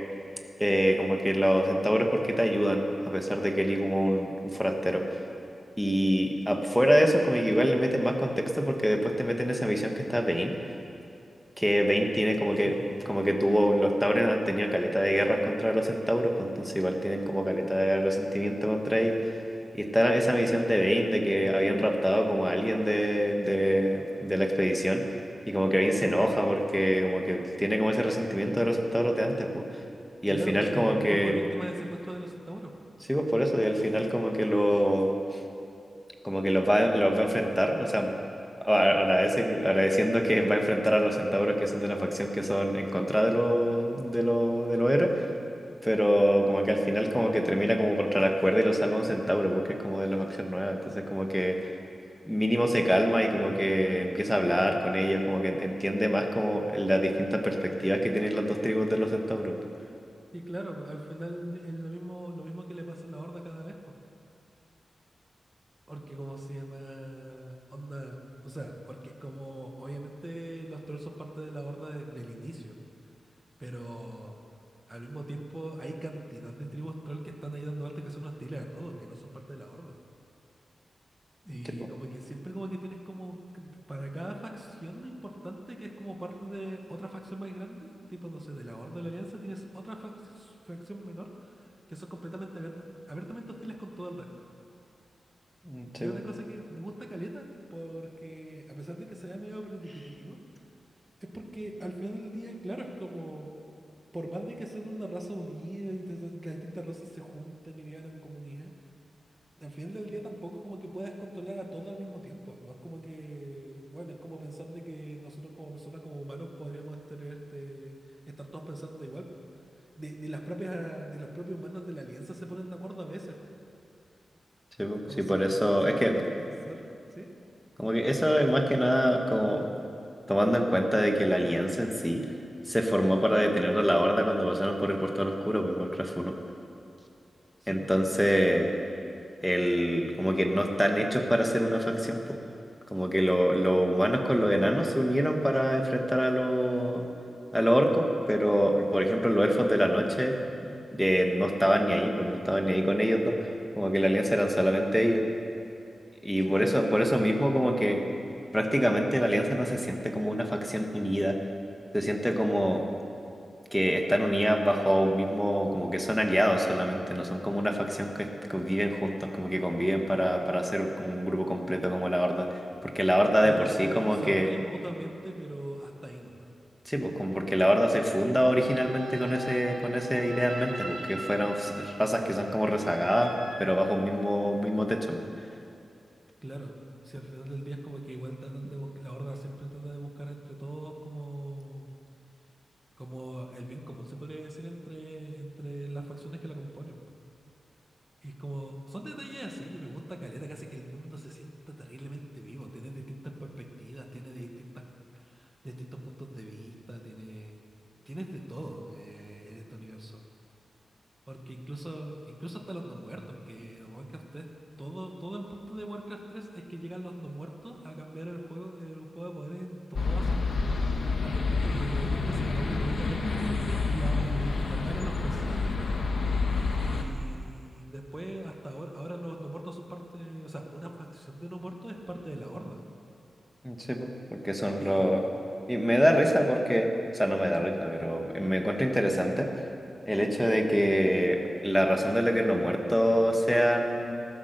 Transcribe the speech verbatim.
eh, como que los centauros porque te ayudan, a pesar de que eres como un, un forastero. Y afuera de eso, como que igual le meten más contexto porque después te meten esa misión que está Bane, que Bane tiene como que, como que tuvo, los Tauren han tenido caleta de guerras contra los centauros, pues entonces igual tienen como caleta de resentimiento contra ellos. Y está esa misión de Bane de que habían raptado como a alguien de, de, de la expedición y como que Bane se enoja porque como que tiene como ese resentimiento de los centauros de antes, pues. Y al Claro, final sí, como por, por el tema del que, secuestro de los centauros. sí, pues por eso, y al final como que lo como que los va, los va a enfrentar, o sea, agradece- agradeciendo que va a enfrentar a los centauros que son de una facción que son en contra de los de los de los héroes, pero como que al final como que termina como contra la cuerda y lo salva un centauro, porque es como de la facción nueva, entonces como que mínimo se calma y como que empieza a hablar con ellos, como que entiende más como las distintas perspectivas que tienen las dos tribus de los centauros. Y claro, pues, al final es lo mismo, lo mismo que le pasa a la horda cada vez, pues. Porque como se llama onda, o sea, porque como obviamente los trolls son parte de la horda de- del inicio, pero al mismo tiempo hay cantidad de tribus troll que están ahí dando vueltas que son hostiles a todos, que no son parte de la horda. Y Tipo, como que siempre como que tienes como, para cada facción importante que es como parte de otra facción más grande, tipo no sé, de la Horda de la Alianza, tienes otra fac- facción menor que son completamente abiert- abiertamente hostiles con todo el resto. mm, Y sí, es una cosa que me gusta caleta, porque a pesar de que sea medio repetitivo, es porque al final del día, claro, es como, por más de que sean una raza unida y que que las distintas razas se junten y vivan en comunidad, al final del día tampoco como que puedas controlar a todos al mismo tiempo. No es como que, bueno, es como pensar de que nosotros como personas, como humanos, podríamos tener este, estar todos pensando igual. Ni, ni las propias, ni los propios humanos de la alianza se ponen de acuerdo a veces. sí, po. Sí, por Entonces, eso es que podría ser, ¿sí? como que eso es más que nada como tomando en cuenta de que la alianza en sí se formó para detener a la horda cuando pasaron por el portal oscuro por Warcraft uno. Sí, pues. Entonces, el, como que no están hechos para ser una facción, po. Como que lo- los humanos con los enanos se unieron para enfrentar a los, a los orcos, pero por ejemplo los elfos de la noche eh, no estaban ni ahí, pues no estaban ni ahí con ellos dos. Como que la alianza eran solamente ellos. Y por eso, por eso mismo como que prácticamente la alianza no se siente como una facción unida, se siente como que están unidas bajo un mismo, como que son aliados solamente, no son como una facción que conviven juntos, como que conviven para, para hacer como un grupo completo como la Horda. Porque la Horda de por sí Claro, como se odian que, mutuamente, pero hasta ahí nomás. sí, pues como porque la Horda se funda originalmente con ese, con ese idea en mente, porque fueron razas que son como rezagadas, pero bajo un mismo, mismo techo. Claro, si al final del día es como que igual tratan de buscar, la horda siempre trata de buscar entre todos como, como el bien común, se podría decir, entre, entre las facciones que la componen. Y es como, son detalles así, que me gusta caleta, casi que el mundo se sienta terriblemente vivo, tiene distintas perspectivas, tiene distintas, distintos puntos de vista, tiene, tienes de todo eh, en este universo. Porque incluso, incluso hasta los no muertos, que en Warcraft tres, todo, todo el punto de Warcraft tres es que llegan los no muertos a cambiar el juego, el juego de poder en todo aspecto. A que, a que obviamente se cambie completamente y a matar a los personajes. Y después, hasta ahora, ahora los no muertos son parte, o sea, una facción de no muertos es parte de la horda. Sí, po, porque son los... Y me da risa porque, o sea, no me da risa, pero me encuentro interesante el hecho de que la razón de la que los muertos sean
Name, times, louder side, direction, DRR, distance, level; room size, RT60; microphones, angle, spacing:
voice 1, 0.6-5.2 5.8-10.6 11.6-12.7 13.0-19.4 19.7-25.0 25.5-29.8 30.2-31.4 33.1-35.4 36.2-38.1 38.6-45.3 45.8-51.7 52.2-59.6 81.5-81.9 95.6-96.2 124.8-126.2 127.8-129.6 130.3-132.2 132.7-136.3 137.7-138.7 139.4-142.2 142.9-147.1 147.5-150.4 150.6-153.5 153.8-155.2 156.2-158.0 158.5-161.4 161.9-162.8 163.7-174.5 176.8-183.3 183.6-185.2 233.6-235.2 235.7-239.7 240.1-244.1, equal, ahead, 3 dB, 1.1 m, -26 dB
voice 2, 12.6-13.0 20.2-20.6 30.3-32.7 60.3-63.9 65.9-68.2 68.4-72.8 73.6-74.4 74.9-80.0 81.5-92.7 93.0-94.3 96.0-100.4 101.3-103.5 104.1-108.7 109.6-119.4 120.0-123.4 125.0-126.9 127.2-127.3 137.6-137.9 156.5-156.6 173.4-176.5 186.4-186.8 187.0-192.0 193.0-197.0 198.2-204.8 205.1-207.5 208.0-210.2 211.3-214.5 214.8-220.5 220.8-225.7 226.9-232.8 234.8-235.3, right 1 dB, 15° right, 1 dB, 1.3 m, -40 dB
sound 1, 178.5-184.5, right 2 dB, 85° right, 2.3 m, -42 dB
sound 2, 219.9-227.0, left 3 dB, 65° left, 1.2 m, -28 dB
14.5 x 12.0 x 6.6 m, 2.6 s
wide cardioid pair, 145°, 0 cm